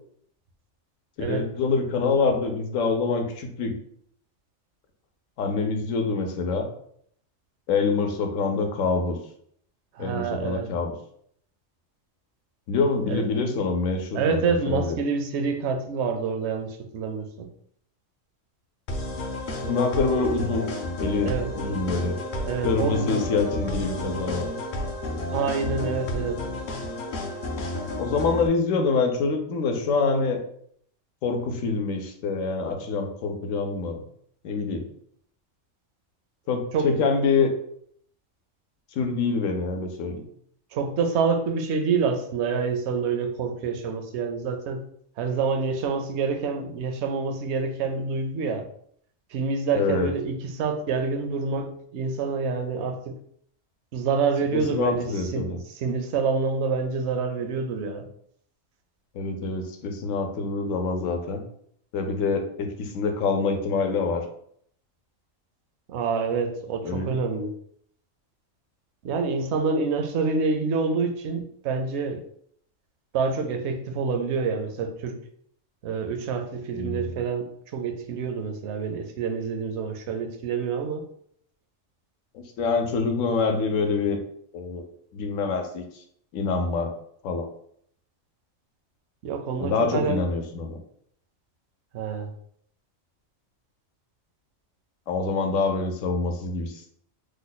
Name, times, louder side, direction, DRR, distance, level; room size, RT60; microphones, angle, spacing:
voice 1, 1.2-3.8 5.4-6.7 7.7-9.2 10.0-10.9 12.7-15.0 19.7-20.7 21.0-22.2 22.6-24.5 28.0-30.4 31.2-34.0 34.4-34.9 36.5-37.5 38.9-40.2 49.7-50.1 54.5-55.6 59.1-61.4 61.9-64.2 66.8-67.1 76.7-77.2 82.3-84.2 84.5-84.8 85.1-85.8 86.3-86.9 87.2-87.5 89.6-90.8 95.1-96.8, left 4 dB, 75° left, 4 dB, 1.0 m, -25 dB
voice 2, 9.9-10.7 13.1-13.2 14.1-17.5 21.2-21.5 22.4-23.2 25.3-26.4 36.7-36.9 40.7-44.8 45.2-48.6 49.3-53.1 53.9-58.1 65.9-67.5 69.0-72.2 73.1-75.2 75.8-81.0 89.2-90.2 91.9-92.3, right 5 dB, 65° right, 6 dB, 0.8 m, -27 dB
sound 1, 18.9-28.5, left 1 dB, 60° left, 0.5 m, -31 dB
3.1 x 2.1 x 3.9 m, 0.65 s
omnidirectional pair, 1.4 m